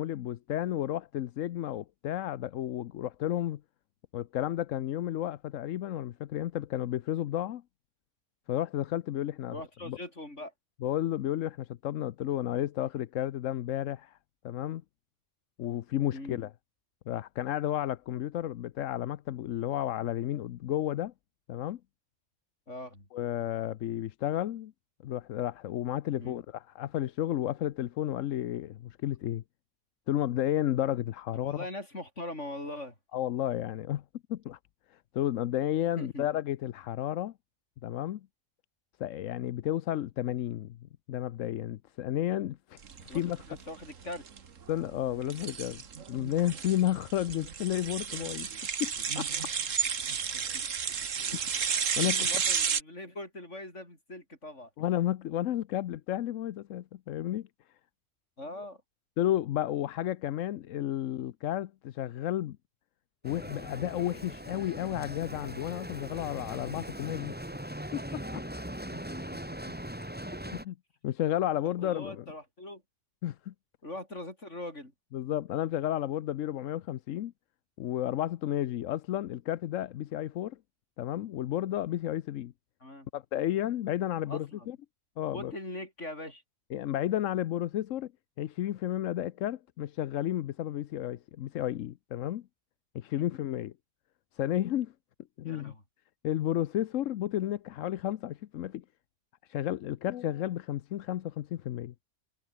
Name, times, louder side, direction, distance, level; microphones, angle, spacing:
voice 1, 0.0-3.6 4.1-7.6 8.5-9.6 9.8-10.0 10.8-14.2 14.4-14.8 15.6-16.5 17.1-21.1 21.5-21.8 23.1-24.7 25.0-29.4 30.1-31.7 33.1-34.0 34.3-34.6 34.9-37.3 37.8-38.3 39.0-40.8 41.1-43.4 44.7-45.8 46.1-48.5 48.8-49.3 52.0-52.4 54.8-57.5 59.2-62.6 63.2-67.4 67.9-68.4 70.7-70.8 71.0-72.2 73.2-73.5 75.1-77.3 77.8-80.6 81.0-82.5 83.1-84.8 85.2-85.5 86.7-88.1 88.4-92.5 92.9-93.7 94.3-94.9 95.4-95.7 96.2-98.8 99.5-101.9, left 12 dB, 90° left, 1.1 m, -32 dB
voice 2, 9.5-10.5 16.1-16.4 22.7-23.1 26.2-26.4 31.4-32.9 36.0-36.3 43.1-44.2 50.3-51.4 52.0-54.7 58.4-58.8 68.9-69.1 69.7-69.8 70.3-70.4 71.8-72.8 73.8-74.9 82.8-83.1 84.3-84.7 85.3-86.4 95.4-95.8, left 1 dB, 70° left, 8.4 m, -42 dB
sound 1, 42.8-52.8, right 6 dB, 90° right, 1.8 m, -32 dB
Bicycle, 63.2-70.7, equal, 5° right, 3.1 m, -40 dB
omnidirectional pair, 1.3 m